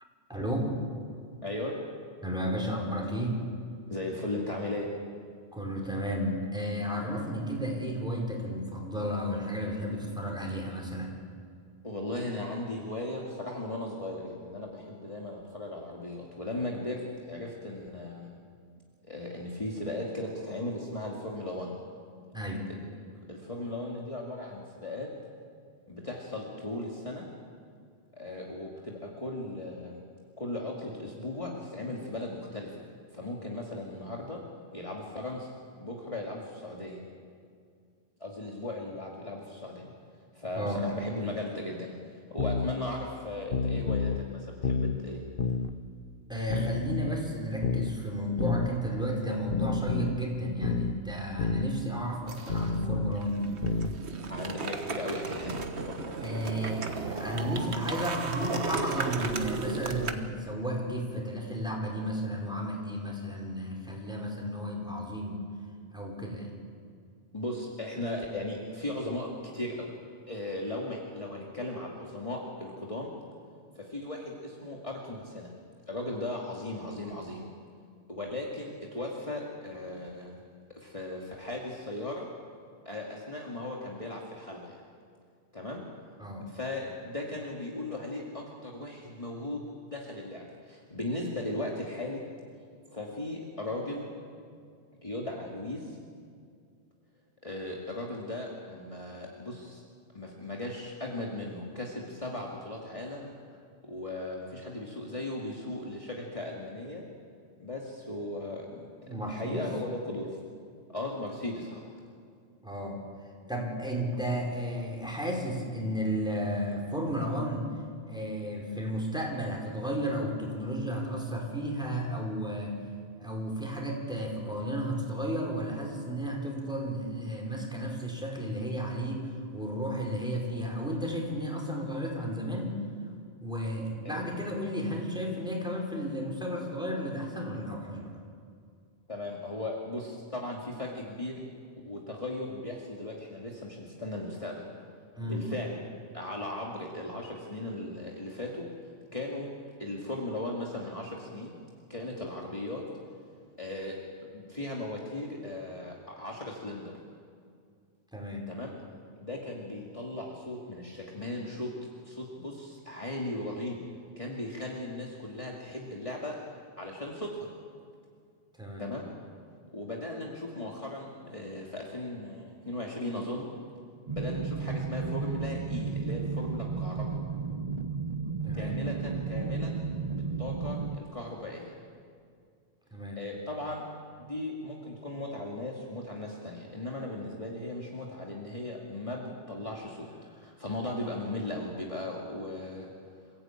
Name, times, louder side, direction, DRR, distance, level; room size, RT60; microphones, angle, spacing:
voice 1, 0.3-0.7 2.2-3.4 5.5-11.2 22.3-22.6 40.5-40.8 46.3-53.5 56.2-65.4 65.9-66.5 86.2-86.5 109.1-109.7 112.6-113.0 113.5-117.7 118.1-122.7 123.2-132.8 133.4-138.2 145.2-145.5 158.1-158.5 168.6-168.9 178.4-178.8 182.9-183.2, equal, 5° right, -1 dB, 4.9 m, -33 dB
voice 2, 1.4-1.7 3.9-4.9 11.8-18.3 19.0-21.8 22.7-22.8 23.3-25.1 25.9-27.3 28.1-30.0 30.4-32.7 33.1-34.4 34.7-35.5 35.8-37.0 38.2-39.9 40.3-45.2 54.3-56.1 67.3-69.9 70.3-73.1 73.8-75.5 75.9-77.5 78.1-80.4 80.7-82.3 82.8-84.8 85.5-85.8 86.5-92.3 92.9-94.1 95.0-96.0 97.4-99.8 100.1-103.4 103.9-107.0 107.6-110.3 110.9-111.8 134.0-134.2 139.1-141.4 141.8-144.6 145.2-145.8 146.1-148.7 149.1-149.5 149.8-151.5 151.9-152.8 153.6-154.0 154.3-156.9 158.5-158.7 159.2-161.7 162.0-163.8 164.2-166.4 166.8-167.5 168.8-169.1 169.7-173.5 174.1-177.2 177.9-178.0 178.3-179.7 180.1-181.7 183.2-183.8 184.3-190.1 190.4-192.9, left 1 dB, 30° left, -2 dB, 2.3 m, -37 dB
sound 1, 42.4-42.7 43.5-44.2 44.6-45.0 45.4-45.7 46.5-47.2 47.6-48.0 48.4-48.7 49.5-50.2 50.6-51.0 51.4-51.7 52.5-53.2 53.6-54.0, left 5 dB, 60° left, 1.2 m, -29 dB
sound 2, 52.3-52.8 53.1-60.1, right 4 dB, 90° right, 1.6 m, -35 dB
sound 3, 174.1-181.0, right 5 dB, 40° right, 1.0 m, -33 dB
28.0 x 15.5 x 8.9 m, 2.2 s
omnidirectional pair, 1.1 m